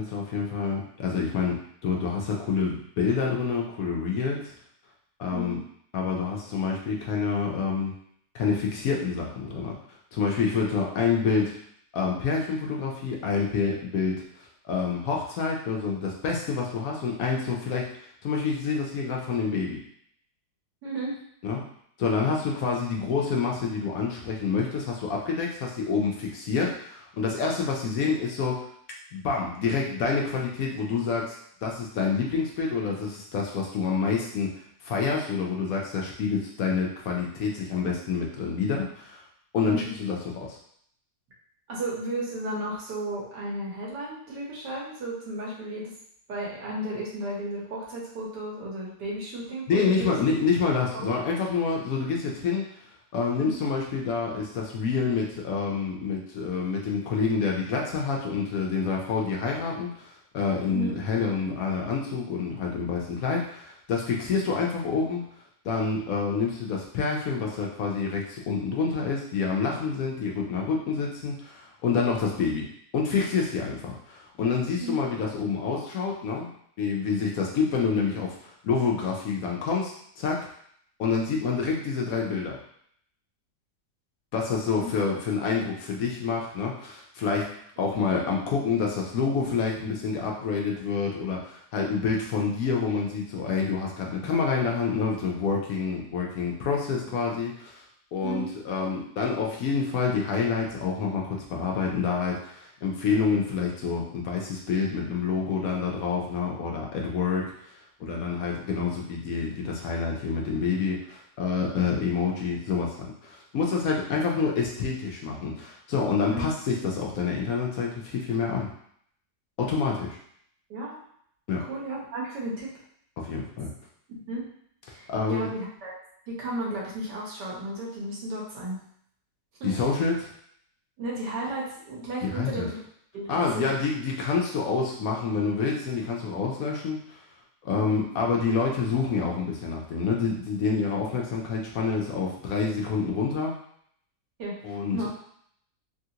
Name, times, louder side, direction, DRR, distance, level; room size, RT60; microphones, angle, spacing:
voice 1, 0.0-4.5 5.2-5.6 5.9-7.9 8.3-9.7 10.1-11.5 11.9-14.2 14.6-17.9 18.2-19.8 21.4-21.7 22.0-28.7 29.1-34.5 34.8-39.2 39.5-40.6 49.7-52.6 53.1-65.2 65.6-72.7 72.9-76.5 76.8-80.5 81.0-82.6 84.3-87.5 87.8-97.8 98.1-107.7 108.0-118.7 119.6-120.2 121.5-121.7 123.2-123.7 125.1-125.5 129.6-130.3 132.2-132.7 133.3-137.2 137.6-143.5 144.6-145.1, left 5 dB, 70° left, -1 dB, 0.9 m, -27 dB
voice 2, 20.8-21.2 39.7-39.9 41.7-45.9 46.3-50.1 50.9-51.1 53.4-53.6 60.7-60.9 74.8-75.0 98.2-98.5 116.3-116.5 120.7-121.0 121.7-122.7 124.1-124.5 124.9-125.9 126.3-128.8 129.6-129.8 131.0-132.8 133.1-133.8 137.7-138.0 144.4-145.1, right 1 dB, 90° right, -4 dB, 1.6 m, -34 dB
3.4 x 2.5 x 2.8 m, 0.66 s
omnidirectional pair, 1.7 m